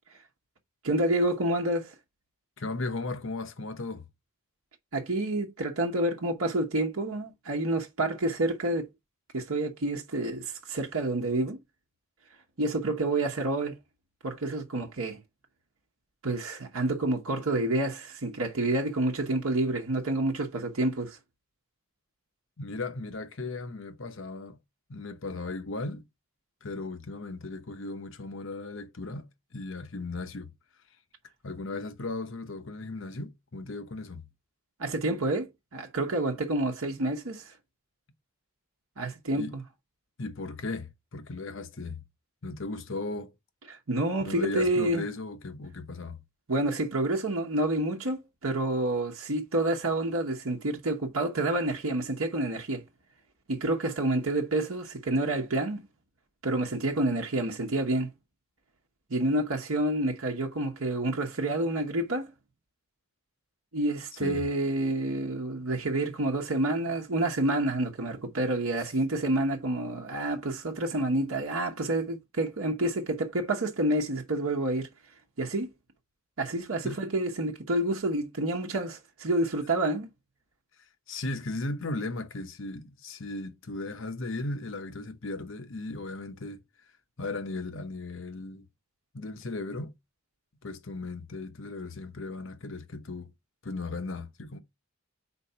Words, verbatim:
¿Qué onda, Diego? ¿Cómo andas? ¿Qué más, viejo Omar? ¿Cómo vas? ¿Cómo va todo? Aquí tratando de ver cómo paso el tiempo. Hay unos parques cerca de que estoy aquí, este, s- cerca de donde vivo. Y eso creo que voy a hacer hoy, porque eso es como que, pues, ando como corto de ideas, sin creatividad y con mucho tiempo libre. No tengo muchos pasatiempos. Mira, mira que a mí me pasaba, me pasaba igual, pero últimamente le he cogido mucho amor a la lectura y al gimnasio. ¿Alguna vez has probado sobre todo con el gimnasio? ¿Cómo te digo con eso? Hace tiempo, ¿eh? Ah, creo que aguanté como seis meses. Hace tiempo. ¿Y, y por qué? ¿Por qué lo dejaste? ¿No te gustó? No, ¿No veías fíjate. progreso o qué, o qué pasaba? Bueno, sí, progreso no, no vi mucho, pero sí toda esa onda de sentirte ocupado te daba energía, me sentía con energía. Y creo que hasta aumenté de peso, sé que no era el plan, pero me sentía con energía, me sentía bien. Y en una ocasión me cayó como que un resfriado, una gripa, y este Sí. dejé de ir como dos semanas, una semana en lo que me recupero, y a la siguiente semana como, ah, pues otra semanita, ah, pues eh, que empiece, que, te, que pase este mes y después vuelvo a ir. Y así, así, fue- así fue que se me quitó el gusto y tenía muchas, sí lo disfrutaba, ¿eh? Sí, es que ese es el problema, que si, si tú dejas de ir, el hábito se pierde y obviamente, a ver, a nivel, a nivel del cerebro, pues tu mente y tu cerebro siempre van a querer que tú pues no hagas nada, ¿sí? Como,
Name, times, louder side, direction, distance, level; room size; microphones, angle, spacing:
voice 1, 0.8-1.9 4.9-8.9 9.3-11.6 12.6-13.8 14.2-15.2 16.2-21.2 34.8-37.5 39.0-39.6 43.7-45.0 46.5-52.8 53.5-55.8 56.4-58.1 59.1-62.3 63.7-74.9 75.4-75.7 76.4-80.1, right 2 dB, 85° right, 1.0 m, -28 dB
voice 2, 2.6-4.0 22.6-24.6 24.9-26.1 26.6-29.2 29.5-30.5 31.4-34.2 39.3-39.5 40.2-42.0 42.4-43.3 44.2-46.2 64.2-64.5 76.8-77.0 81.1-86.6 87.2-88.7 89.1-89.9 90.6-93.3 93.6-94.6, left 2 dB, 65° left, 0.9 m, -36 dB
4.5 x 4.2 x 5.5 m
head